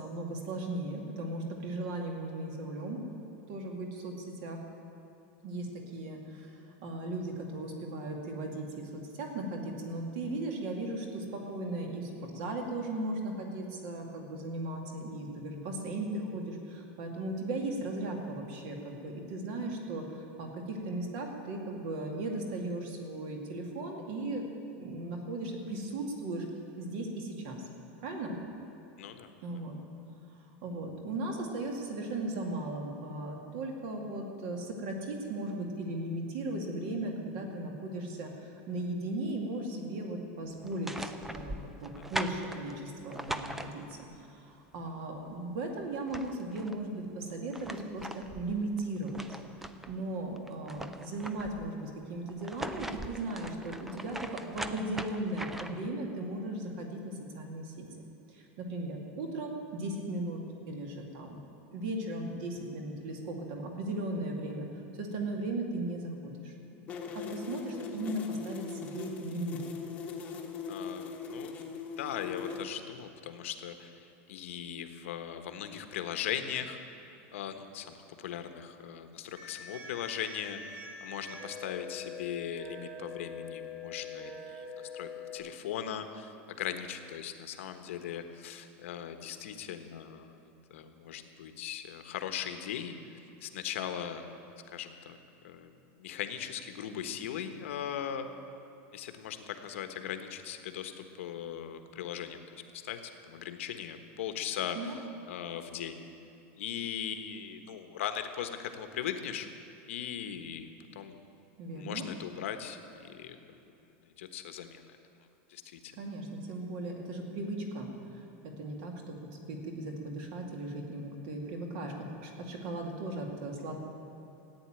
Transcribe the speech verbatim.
намного сложнее, потому что при желании можно и за рулем тоже быть в соцсетях. Есть такие а, люди, которые успевают и водить, и в соцсетях находиться. Но ты видишь, я вижу, что спокойно и в спортзале тоже можно находиться, как бы заниматься, и, например, в бассейн ты ходишь. Поэтому у тебя есть разрядка вообще, как бы, и ты знаешь, что а, в каких-то местах ты как бы не достаешь свой телефон и находишься, присутствуешь здесь и сейчас. Правильно? Ну да. Вот. Вот. У нас остается совершенно за малым. Только вот сократить, может быть, или лимитировать время, когда ты находишься наедине и можешь себе вот позволить большее количество находиться. А в этом я могу тебе, может быть, посоветовать просто лимитировать, но а, занимать, может быть, какими-то делами, и ты знаешь, что у тебя только в определенное время ты можешь заходить на социальные сети. Например, утром десять минут или же там вечером десять минут или сколько там, определенное время, все остальное время ты не заходишь. А ты смотришь, именно поставить себе лимит. А, ну, да, я вот даже думал, потому что и в, во многих приложениях, а, ну, самых популярных а, настройках самого приложения можно поставить себе лимит по времени, можно и в настройках телефона ограничить, то есть на самом деле а, действительно может быть хорошей идеей сначала, скажем так, механически грубой силой, если это можно так назвать, ограничить себе доступ к приложениям, то есть поставить себе там ограничение полчаса в день. И ну, рано или поздно к этому привыкнешь, и потом Верно. Можно это убрать, и найдется замена этому, действительно. Конечно, тем более это же привычка. Это не так, что вот ты, ты без этого дышать или жить не мог. Ты привыкаешь, от шоколада тоже, от сладкого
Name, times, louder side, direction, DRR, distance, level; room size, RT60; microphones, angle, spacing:
voice 1, 0.0-3.0 3.5-4.6 5.4-6.5 6.8-24.4 24.8-26.5 26.8-27.6 28.0-28.4 29.4-29.8 30.6-41.5 41.8-49.4 49.9-57.9 58.3-61.4 61.7-64.7 65.0-66.5 67.1-69.6 104.7-105.0 111.6-112.1 116.0-123.8, right 2 dB, 50° right, 2 dB, 2.3 m, -37 dB
voice 2, 29.0-29.3 42.0-42.1 70.7-76.8 77.3-84.7 84.9-94.3 94.7-95.2 95.4-98.3 98.9-102.4 102.8-105.0 105.3-106.0 106.6-109.5 109.9-111.3 111.7-113.8 114.0-114.8 115.5-116.0, left 9 dB, 85° left, 8 dB, 1.3 m, -39 dB
paper stir, 40.6-44.2 45.6-45.7 45.9-46.8 47.3-50.0 50.4-51.7 52.3-55.9, right 1 dB, 5° right, 0.4 m, -41 dB
sound 1, 66.9-72.6, left 5 dB, 20° left, 1.2 m, -41 dB
sound 2, 79.4-85.4, left 4 dB, 65° right, 3.3 m, -44 dB
15.0 x 9.3 x 9.1 m, 2.8 s
supercardioid pair, 180°, 7 cm